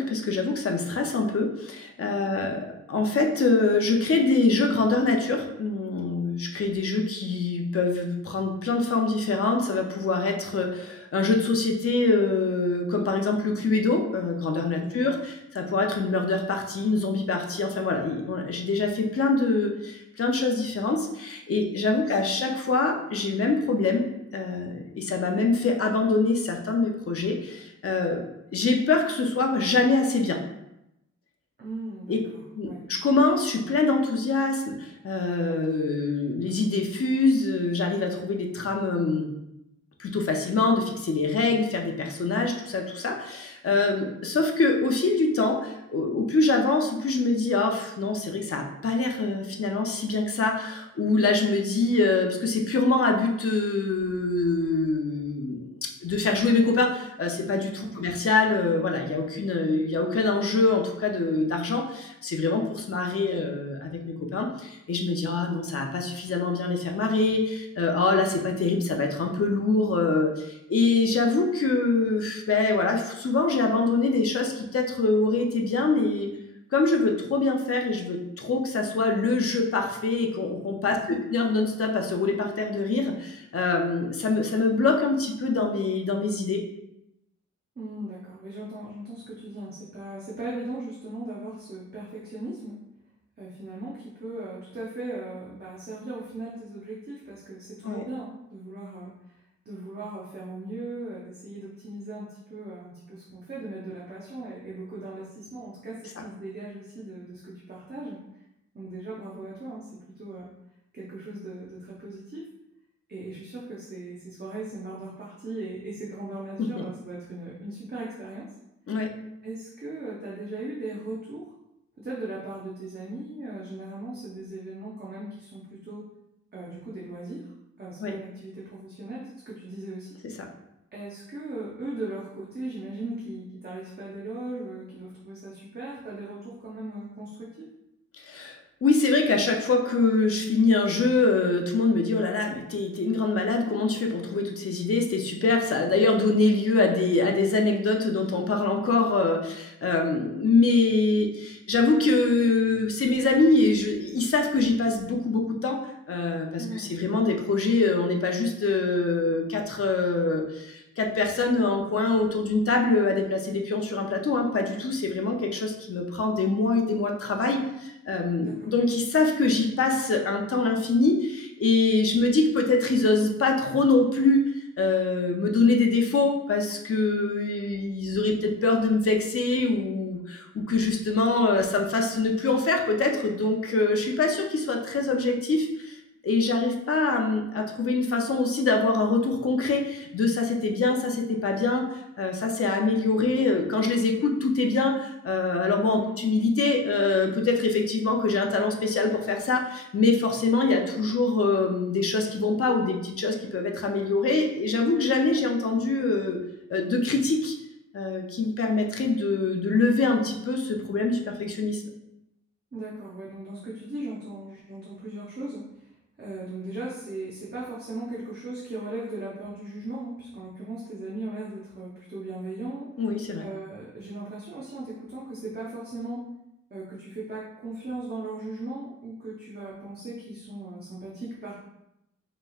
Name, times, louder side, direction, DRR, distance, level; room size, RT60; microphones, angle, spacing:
voice 1, 0.0-2.6 2.9-15.1 15.5-24.0 24.3-28.2 28.5-30.4 32.1-32.2 32.6-39.3 40.0-55.7 56.0-76.3 76.7-86.6 97.8-98.0 116.6-116.7 118.9-119.1 128.0-128.1 138.2-155.8 156.1-174.4 174.8-186.0 186.2-191.8 192.2-206.4 206.7-207.5 207.9-211.8 223.0-223.5, left 3 dB, 50° left, 3 dB, 0.6 m, -24 dB
voice 2, 14.8-15.2 22.1-22.4 31.6-32.8 57.8-58.0 80.9-81.2 87.8-92.8 93.4-99.4 99.7-108.2 108.7-110.5 110.9-112.4 113.1-118.5 119.4-121.5 122.0-126.0 126.5-127.5 127.8-130.1 130.9-137.7 156.6-156.9 168.4-168.7 195.9-196.2 212.7-215.9 216.2-226.2 226.7-231.6, right 2 dB, 35° right, -5 dB, 0.7 m, -38 dB
5.3 x 3.1 x 2.4 m, 0.85 s
wide cardioid pair, 145°, 29 cm